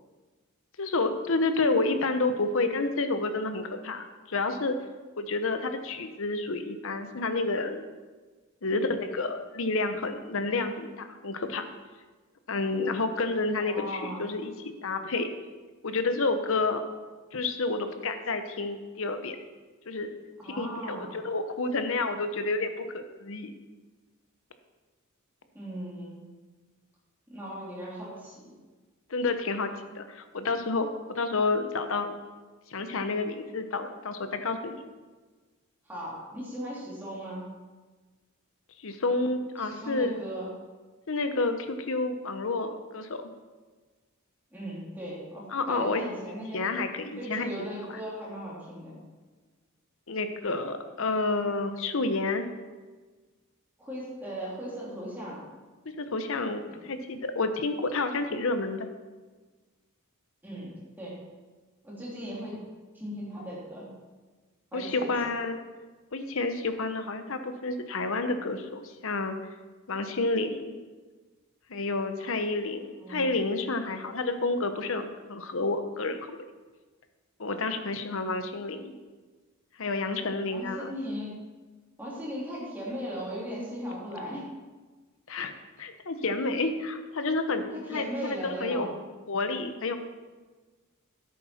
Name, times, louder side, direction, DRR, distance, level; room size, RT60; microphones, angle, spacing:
voice 1, 0.8-4.8 5.2-7.9 8.6-11.7 12.5-15.3 15.8-16.8 17.3-19.4 19.9-20.1 20.6-23.5 29.1-32.2 32.7-34.8 38.8-40.1 41.1-43.2 45.5-46.0 46.5-47.5 50.1-52.5 55.8-58.9 64.7-65.6 66.1-69.4 69.9-70.8 71.7-76.4 77.4-78.9 79.8-80.9 85.3-85.5 85.8-88.9 89.3-90.0, left 3 dB, 65° left, 8 dB, 0.8 m, -30 dB
voice 2, 8.6-9.0 13.6-14.3 20.4-21.1 25.5-26.2 27.3-28.5 35.8-37.4 39.6-40.5 44.5-46.7 47.2-49.0 53.8-55.4 56.6-56.8 60.4-61.2 61.8-62.6 62.9-63.9 64.7-65.1 73.0-73.3 80.5-81.4 82.0-84.5 87.7-88.9, equal, 10° right, -7 dB, 3.1 m, -38 dB
10.5 x 8.6 x 4.2 m, 1.3 s
head